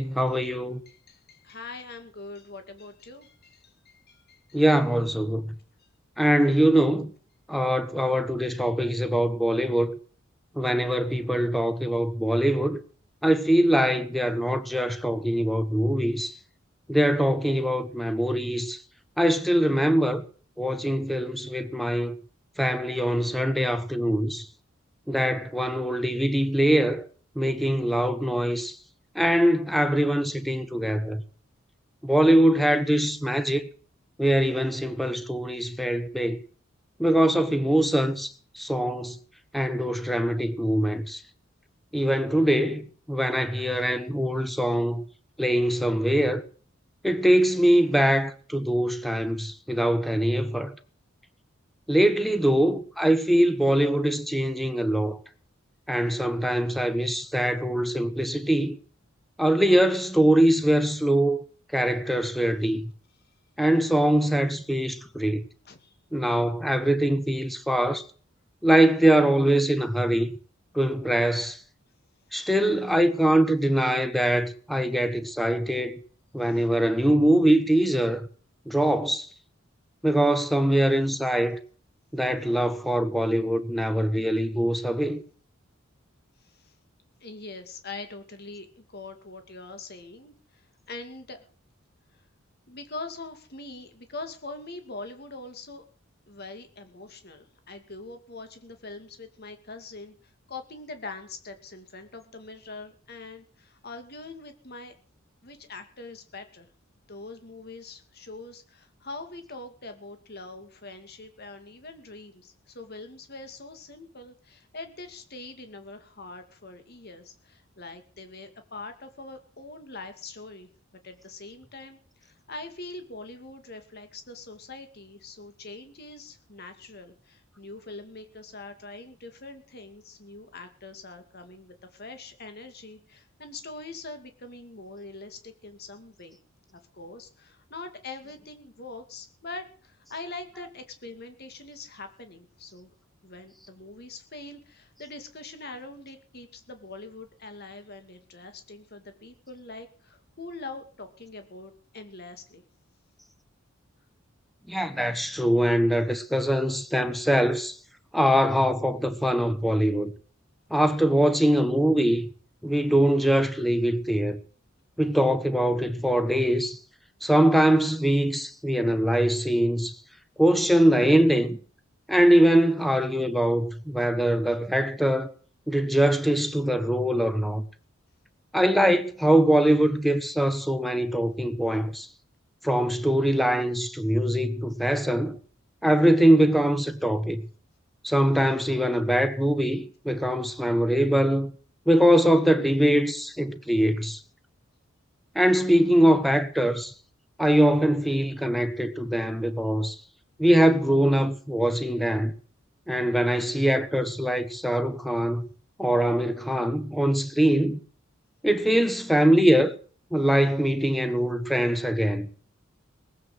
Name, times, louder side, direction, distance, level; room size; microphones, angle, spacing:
voice 1, 0.0-0.8 4.5-5.5 6.2-7.1 7.5-9.9 10.6-12.8 13.2-16.3 16.9-18.8 19.2-20.2 20.6-22.2 22.6-24.5 25.1-27.0 27.4-28.8 29.1-31.2 32.0-33.7 34.2-36.4 37.0-39.2 39.5-41.2 41.9-45.0 45.4-46.4 47.0-50.8 51.9-55.2 55.9-58.8 59.4-61.4 61.7-62.9 63.6-65.5 66.1-68.0 68.6-70.3 70.7-71.6 72.3-76.0 76.3-78.3 78.7-79.3 80.0-81.6 82.1-85.2 154.7-157.8 158.1-160.1 160.7-162.3 162.6-164.4 165.0-166.8 167.2-169.9 170.4-171.6 172.1-175.3 175.7-177.6 178.5-182.1 182.6-185.4 185.8-187.4 188.0-191.5 191.9-194.2 195.3-196.9 197.4-200.0 200.4-202.3 202.9-205.5 205.8-207.8 208.4-209.7 210.1-212.3, right 1 dB, ahead, 1.1 m, -23 dB
voice 2, 0.9-4.6 5.8-5.9 65.6-65.9 76.5-76.6 86.4-86.7 87.2-90.6 90.9-91.5 92.7-95.8 96.3-100.1 100.5-104.9 105.4-106.7 107.1-120.7 121.0-136.4 136.7-142.9 143.2-152.6, left 3 dB, 55° left, 2.4 m, -43 dB
19.5 x 8.1 x 7.9 m
head